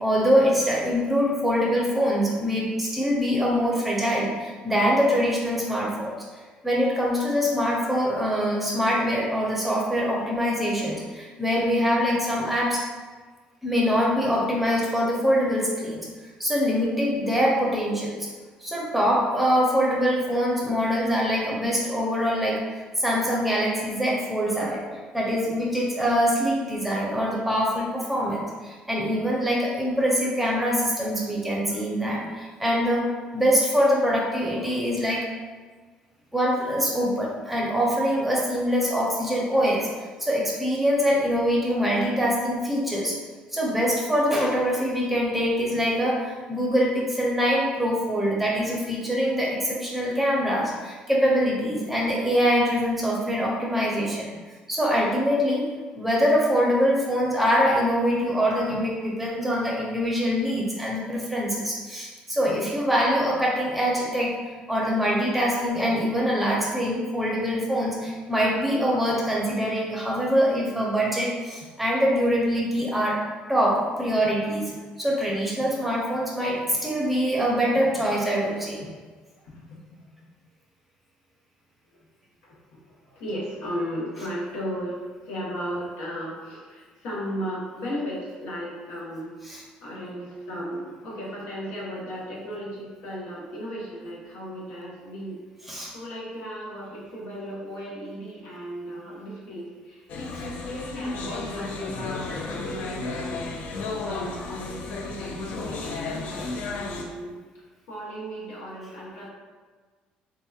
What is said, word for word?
Although its improved foldable phones may still be a more fragile than the traditional smartphones. When it comes to the smartphone, uh, smartware or the software optimizations, where we have like some apps may not be optimized for the foldable screens, so limiting their potentials. So top uh, foldable phones models are like a best overall like Samsung Galaxy Z Fold seven, that is with its uh, sleek design or the powerful performance, and even like impressive camera systems we can see in that. And the best for the productivity is like OnePlus Open and offering a seamless Oxygen O S. So experience and innovative multitasking features. So best for the photography we can take is like a Google Pixel nine Pro Fold, that is featuring the exceptional cameras, capabilities and the A I driven software optimization. So ultimately, whether the foldable phones are innovative or the gimmick depends on the individual needs and the preferences. So if you value a cutting edge tech or the multitasking and even a large screen foldable phones might be a worth considering. However, if a budget and the durability are top priorities, so traditional smartphones might still be a better choice, I would say. Yes, um, want to say about uh, some uh, benefits like um, or else um, okay, first I'll say about the technological um, innovation, like how it has been. So like you have a flexible OLED and uh, displays which replace cameras and uh, optimize uh, uh, so um, for limit or else ultra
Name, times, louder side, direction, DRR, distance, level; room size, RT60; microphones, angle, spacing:
voice 1, 0.0-6.2 6.6-12.8 13.6-16.0 16.4-18.3 18.6-24.9 25.1-33.1 33.3-35.3 36.3-39.9 40.2-43.2 43.5-54.3 54.7-55.7 55.9-58.9 59.2-64.3 64.7-73.2 73.5-74.7 75.0-78.8 89.5-89.6 95.7-95.9, equal, 5° right, -3 dB, 0.6 m, -24 dB
voice 2, 83.0-85.0 85.2-89.4 89.8-95.4 95.9-103.4 104.0-109.3, equal, 85° left, -6 dB, 1.1 m, -36 dB
sound 1, 100.1-107.0, left 3 dB, 60° left, 0.4 m, -33 dB
3.5 x 2.9 x 2.3 m, 1.4 s
cardioid pair, 125°, 3 cm